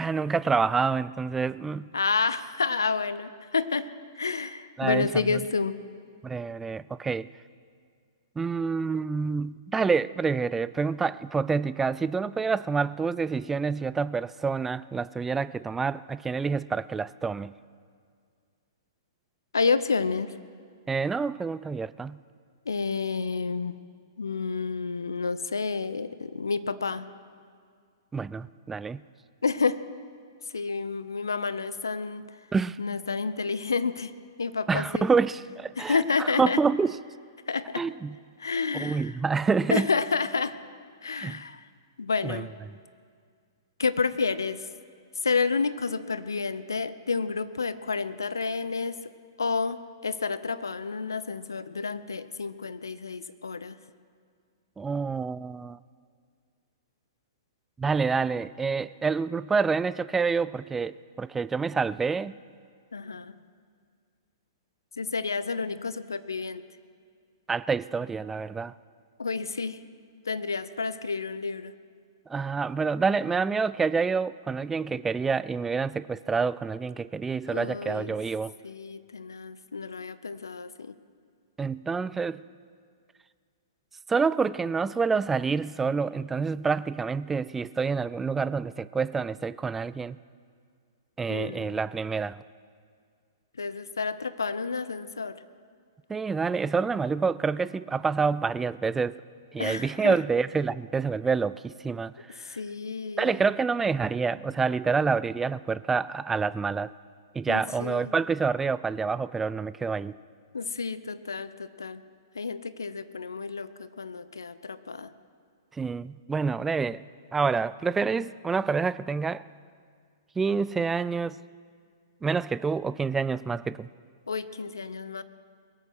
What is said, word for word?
Ah, nunca he trabajado, entonces, mm, Ah, bueno. la Bueno, esa sigues tú. breve, breve, ok. Mm, dale, breve, breve, pregunta hipotética. Si tú no pudieras tomar tus decisiones y otra persona las tuviera que tomar, ¿a quién eliges para que las tome? Hay opciones. Eh, no, pregunta abierta. Eh, mm, no sé, mi papá. Bueno, dale. Sí, mi, mi mamá no es tan, no es tan inteligente. Mi papá sí. Uy, uy, uy, dale. Bueno, Bueno, dale. ¿qué prefieres? ¿Ser el único superviviente de un grupo de cuarenta rehenes o estar atrapado en un ascensor durante cincuenta y seis horas? Oh, dale, dale. Eh, el grupo de rehenes yo qué veo porque, porque yo me salvé. Ajá. Sí, serías el único superviviente. Alta historia, la verdad. Uy, sí, tendrías para escribir un libro. Ah, bueno, dale, me da miedo que haya ido con alguien que quería y me hubieran secuestrado con alguien que quería y solo haya quedado Ay, yo vivo. sí, tenaz, no lo había pensado así. Entonces, solo porque no suelo salir solo, entonces prácticamente si estoy en algún lugar donde secuestran, estoy con alguien, eh, eh, la primera. Entonces, estar atrapado en un ascensor. Sí, dale, eso es re maluco, creo que sí ha pasado varias veces y hay videos de eso y la gente se vuelve loquísima. Dale, creo que Sí, no me dejaría, o sea, literal abriría la puerta a, a las malas y ya, o me voy para el sí, piso de arriba o para el de abajo, pero no me quedo ahí. sí, total, total. Hay gente que se pone muy loca cuando queda atrapada. Sí, bueno, breve. Ahora, ¿prefieres una pareja que tenga quince años menos que tú o quince años más que tú? Uy, quince años más.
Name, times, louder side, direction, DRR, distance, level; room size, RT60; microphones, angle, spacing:
voice 1, 0.0-1.9 4.8-5.4 6.2-7.3 8.4-17.5 20.9-22.2 28.1-29.0 32.5-32.8 34.7-37.0 37.8-38.2 38.7-39.9 41.1-41.5 42.2-42.5 54.8-55.8 57.8-62.4 67.5-68.7 72.3-78.5 81.6-82.4 84.1-90.2 91.2-92.4 96.1-99.2 99.5-102.1 103.2-106.9 107.3-110.1 115.8-117.0 117.3-119.4 120.4-121.4 122.2-123.9, right 5 dB, 10° right, 17 dB, 0.3 m, -27 dB
voice 2, 1.9-3.9 4.2-5.7 19.5-20.3 22.7-23.8 24.2-27.1 29.4-29.8 30.5-32.2 32.8-34.1 34.4-35.1 35.8-36.6 37.5-37.8 38.4-39.1 39.7-40.6 41.0-41.6 42.0-42.5 43.8-44.6 45.2-49.0 49.4-49.8 50.0-53.8 62.9-63.4 65.0-66.6 69.2-69.8 70.3-71.7 77.5-78.1 78.6-80.9 91.3-91.8 93.6-95.4 99.6-100.2 102.4-103.4 107.5-108.1 110.5-112.0 112.4-115.1 124.3-125.2, left 4 dB, 75° left, 15 dB, 0.6 m, -30 dB
22.0 x 8.2 x 6.1 m, 2.1 s
figure-of-eight pair, 110°, 2 cm